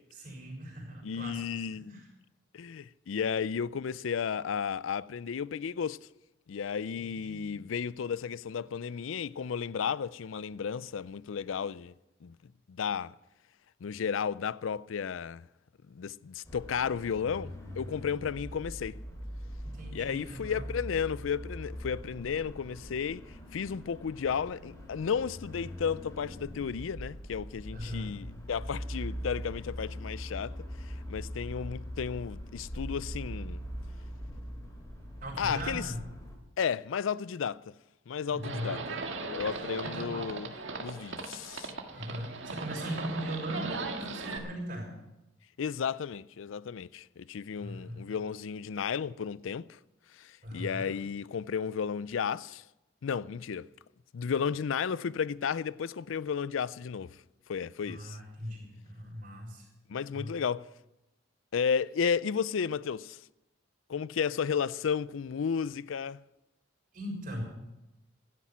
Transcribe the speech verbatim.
Sim, clássicos. E, e aí eu comecei a, a, a aprender e eu peguei gosto. E aí veio toda essa questão da pandemia, e como eu lembrava, tinha uma lembrança muito legal de, da, no geral, da própria, de, de tocar o violão, eu comprei um pra mim e comecei. E aí Entendi. fui aprendendo, fui aprendendo, fui aprendendo, comecei, fiz um pouco de aula, não estudei tanto a parte da teoria, né, que é o que a Aham. gente, é a parte, teoricamente, a parte mais chata, mas tenho muito, tenho um estudo assim, ah, Autodidata? aqueles, é, mais autodidata, mais autodidata. Eu aprendo nos vídeos. Aham. Você começou então no violão e depois você foi pra guitarra. Exatamente, exatamente. Eu tive um, um Hum. violãozinho de nylon por um tempo. E Aham. aí comprei um violão de aço. Não, mentira. Do violão de nylon eu fui pra guitarra e depois comprei um violão de aço de novo. Foi, é, foi isso. Ah, entendi. Aham, massa. Mas muito legal. É, é, e você, Matheus? Como que é a sua relação com música? Então.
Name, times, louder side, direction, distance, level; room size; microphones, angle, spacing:
voice 1, 0.1-2.1 7.0-7.5 19.6-20.7 27.7-28.3 35.2-36.0 38.3-38.8 39.8-40.3 41.9-44.9 47.6-48.2 50.4-50.9 57.8-59.6 60.1-60.3 66.9-67.4, right 1 dB, 45° right, 6.4 m, -39 dB
voice 2, 1.0-2.0 2.5-6.0 6.5-11.9 12.2-12.4 12.7-13.1 13.8-15.5 15.9-19.0 19.9-23.2 23.5-33.6 35.4-35.9 36.6-37.8 38.1-40.5 40.8-41.7 45.6-49.8 50.2-52.6 53.0-53.7 54.1-57.2 57.5-58.2 59.9-60.7 61.5-63.2 63.9-66.2, left 6 dB, 85° left, 0.4 m, -33 dB
sound 1, 16.4-36.4, equal, 15° left, 3.0 m, -42 dB
Livestock farm animals working animals, 38.4-44.4, right 3 dB, 75° right, 1.8 m, -38 dB
16.0 x 12.0 x 6.1 m
head